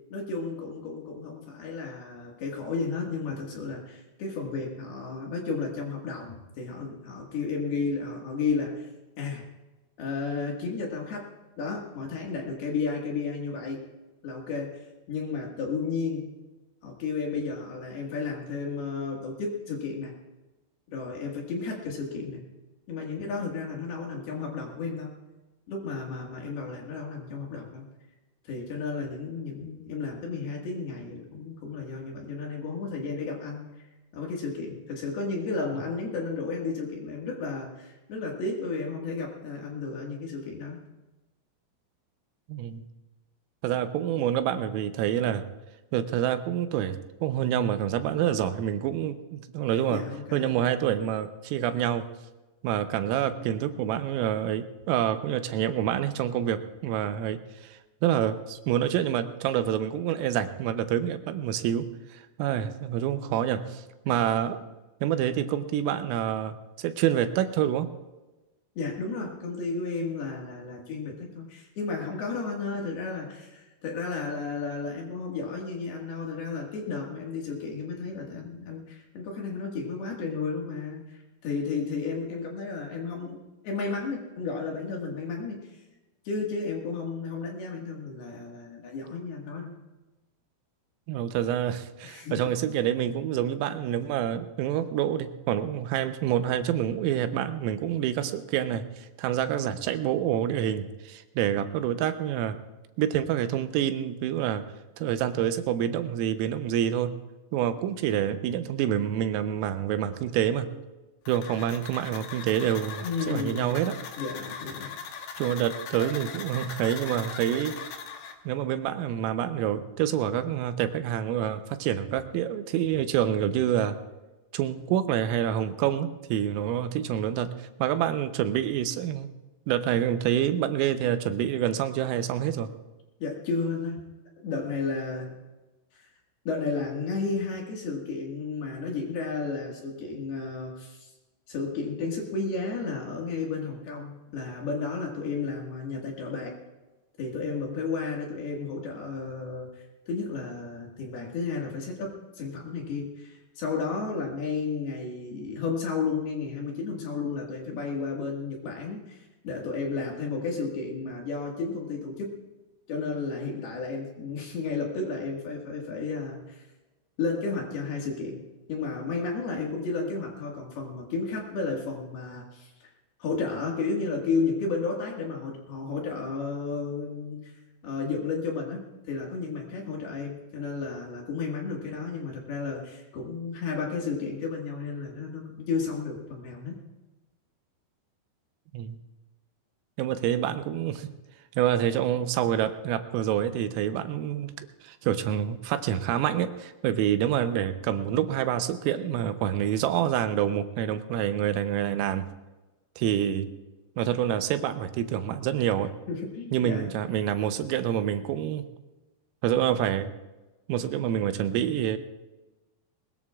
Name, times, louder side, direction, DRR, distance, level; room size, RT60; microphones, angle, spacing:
voice 1, 0.1-8.9 9.2-9.5 10.0-11.3 11.6-13.8 14.2-14.8 15.1-16.3 16.8-20.1 20.9-22.5 22.9-25.2 25.7-27.9 28.4-33.7 34.1-40.8 49.9-50.5 64.1-64.2 68.8-85.7 86.2-89.8 92.0-92.4 113.0-113.8 114.2-114.9 133.2-134.1 134.4-135.3 135.9-136.1 136.4-141.1 141.5-146.5 147.2-162.3 162.9-166.6 167.2-168.4 168.7-172.9 173.2-177.5 177.8-178.8 179.1-186.8 206.1-206.9, left 4 dB, 60° left, 0 dB, 3.2 m, -33 dB
voice 2, 42.5-42.8 43.6-45.4 45.9-50.1 50.3-52.1 52.6-64.6 65.0-67.9 91.1-102.6 103.0-104.6 105.0-107.2 107.5-110.7 111.3-114.0 115.4-117.8 118.5-124.0 124.5-127.5 127.8-129.3 129.7-132.7 188.7-189.0 190.0-191.1 191.6-202.3 203.0-203.5 204.0-205.9 206.5-208.7 209.4-210.1 210.7-212.0, right 10 dB, 85° right, 9 dB, 3.4 m, -27 dB
sound 1, 111.3-118.3, left 7 dB, 80° left, 2.1 m, -40 dB
22.0 x 20.0 x 2.4 m, 1.1 s
omnidirectional pair, 5.9 m